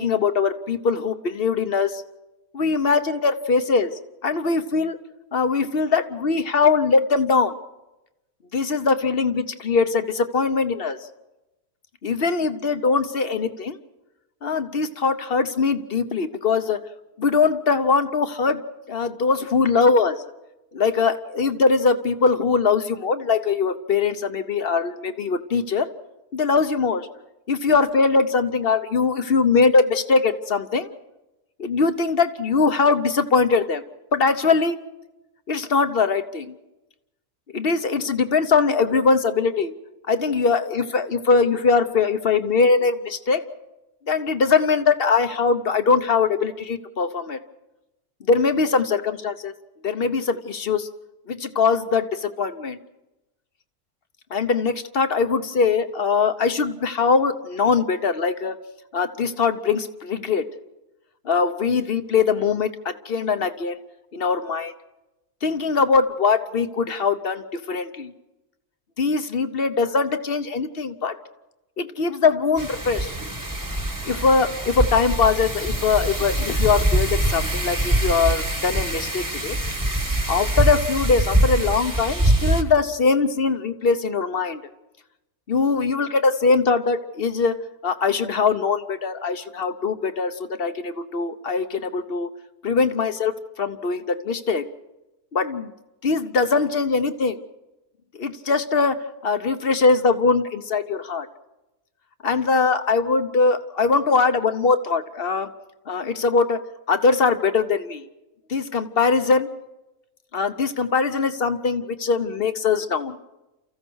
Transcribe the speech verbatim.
Thinking about our people who believed in us, we imagine their faces and we feel uh, we feel that we have let them down. This is the feeling which creates a disappointment in us. Even if they don't say anything, uh, this thought hurts me deeply because uh, we don't uh, want to hurt uh, those who love us. Like uh, if there is a people who loves you more, like uh, your parents or maybe or maybe your teacher, they loves you most. If you are failed at something or you if you made a mistake at something, you think that you have disappointed them, but actually it's not the right thing. It is it depends on everyone's ability. I think you are, if if uh, if you are fa- if I made a mistake, then it doesn't mean that i have I don't have an ability to perform it. There may be some circumstances, there may be some issues which cause the disappointment. And the next thought I would say, uh, I should have known better. Like uh, uh, this thought brings regret. Uh, we replay the moment again and again in our mind, thinking about what we could have done differently. This replay doesn't change anything, but it keeps the wound fresh. If a if a time passes, if a, if a, if you are failed at something, like if you are done a mistake today, after a few days, after a long time, still the same scene replays in your mind. You you will get a same thought that is uh, I should have known better. I should have do better so that I can able to I can able to prevent myself from doing that mistake. But this doesn't change anything. It just uh, uh, refreshes the wound inside your heart. And uh, I would uh, I want to add one more thought. Uh, uh, it's about uh, others are better than me. This comparison, uh, this comparison is something which uh, makes us down.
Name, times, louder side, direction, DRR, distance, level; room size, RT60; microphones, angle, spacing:
voice 1, 0.0-2.0 2.5-5.0 5.3-7.6 8.5-11.0 12.0-13.8 14.4-16.8 17.2-18.6 18.9-20.2 20.7-25.9 26.3-27.1 27.5-30.9 31.6-33.8 34.1-34.8 35.5-36.5 37.5-39.7 40.1-43.5 44.1-47.4 48.3-49.5 49.8-50.9 51.3-52.8 54.3-58.6 58.9-60.5 61.2-63.8 64.1-64.7 65.4-68.1 69.0-71.2 71.8-73.2 74.0-79.6 80.3-84.6 85.5-87.6 87.8-92.3 92.6-94.6 95.3-95.7 96.0-97.4 98.2-99.0 99.2-101.3 102.2-105.5 105.9-106.6 106.9-108.0 108.5-109.5 110.3-113.2, left 4 dB, 45° left, 10 dB, 1.0 m, -21 dB
Wind, 72.6-82.6, right 1 dB, 15° right, 1.3 m, -24 dB
29.0 x 15.0 x 6.3 m, 1.0 s
omnidirectional pair, 1.6 m